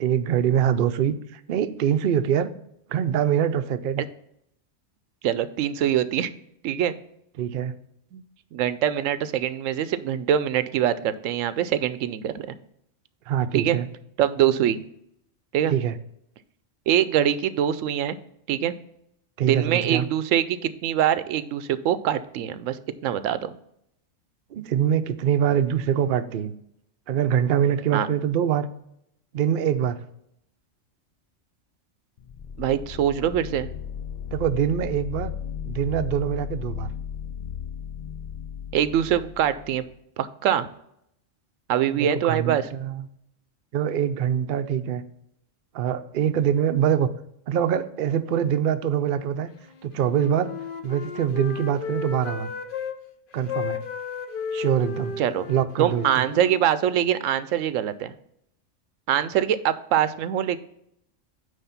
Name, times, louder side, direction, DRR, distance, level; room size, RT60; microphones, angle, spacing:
voice 1, 0.0-2.5 2.9-4.0 7.4-7.7 13.3-13.9 15.7-16.0 19.4-20.1 24.5-26.5 27.1-28.7 29.3-30.0 34.3-35.3 35.7-36.9 41.9-43.1 43.7-45.0 45.7-47.1 47.5-49.5 49.8-50.5 50.8-52.5 53.3-53.8 54.5-55.1 55.5-56.2, right 9 dB, 60° right, 10 dB, 0.6 m, -24 dB
voice 2, 5.2-6.3 6.6-7.0 8.1-8.2 8.5-12.6 13.5-13.8 14.2-14.8 15.5-15.7 16.9-18.2 18.5-18.7 19.4-22.8 23.0-23.5 27.9-28.1 32.6-33.7 38.7-39.8 40.2-40.7 41.7-42.7 55.2-55.5 55.8-58.1 59.1-60.6, right 10 dB, 85° right, 13 dB, 0.9 m, -23 dB
sound 1, 32.2-40.0, left 8 dB, 70° left, 0.4 m, -35 dB
Wind instrument woodwind instrument, 50.0-53.0 53.4-57.3, left 6 dB, 50° left, 0.8 m, -34 dB
9.3 x 3.3 x 5.7 m, 0.75 s
omnidirectional pair, 1.3 m